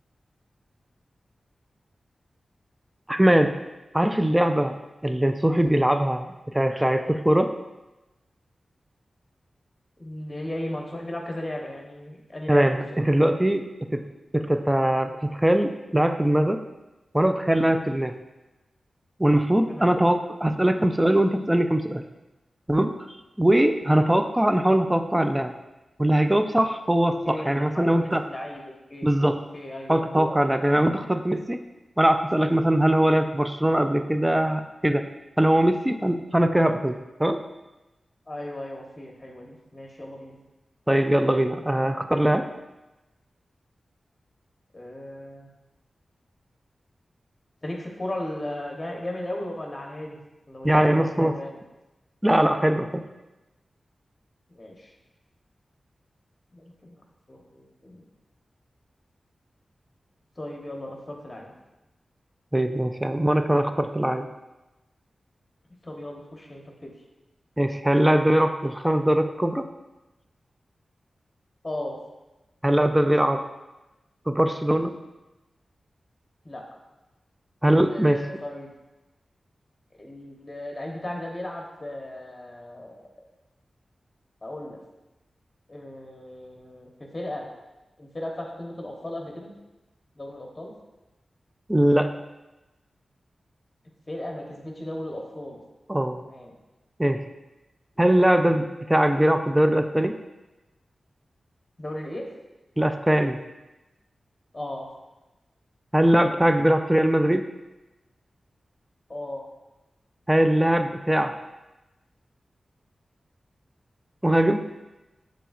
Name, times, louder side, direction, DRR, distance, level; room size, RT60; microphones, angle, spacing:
voice 1, 3.1-3.6 3.9-6.3 6.5-7.5 12.5-14.0 14.3-16.6 17.1-18.2 19.2-22.0 22.7-22.9 23.4-25.5 26.0-28.2 29.0-29.4 29.9-31.6 32.0-35.1 35.4-37.4 40.9-42.5 50.6-51.3 52.2-53.0 62.5-64.3 67.6-69.7 72.6-73.4 74.3-74.9 77.6-78.2 91.7-92.1 95.9-96.2 97.0-97.3 98.0-100.2 102.8-103.4 105.9-107.5 110.3-111.3 114.2-114.6, right 1 dB, 15° right, 8 dB, 0.4 m, -21 dB
voice 2, 10.0-12.9 19.7-19.9 23.8-24.0 27.2-29.1 29.5-30.1 38.3-40.4 44.7-45.5 47.6-50.2 50.5-51.6 54.5-54.9 56.5-57.0 57.3-58.1 60.4-61.5 65.8-66.9 71.6-72.0 76.4-76.6 77.9-78.7 80.0-83.0 84.4-84.8 85.7-87.5 88.0-89.5 90.2-90.7 94.1-95.6 96.2-96.5 101.8-102.3 104.5-104.9 109.1-109.4, left 1 dB, 30° left, 0 dB, 0.9 m, -36 dB
6.7 x 3.2 x 2.4 m, 1.0 s
cardioid pair, 45°, 0 cm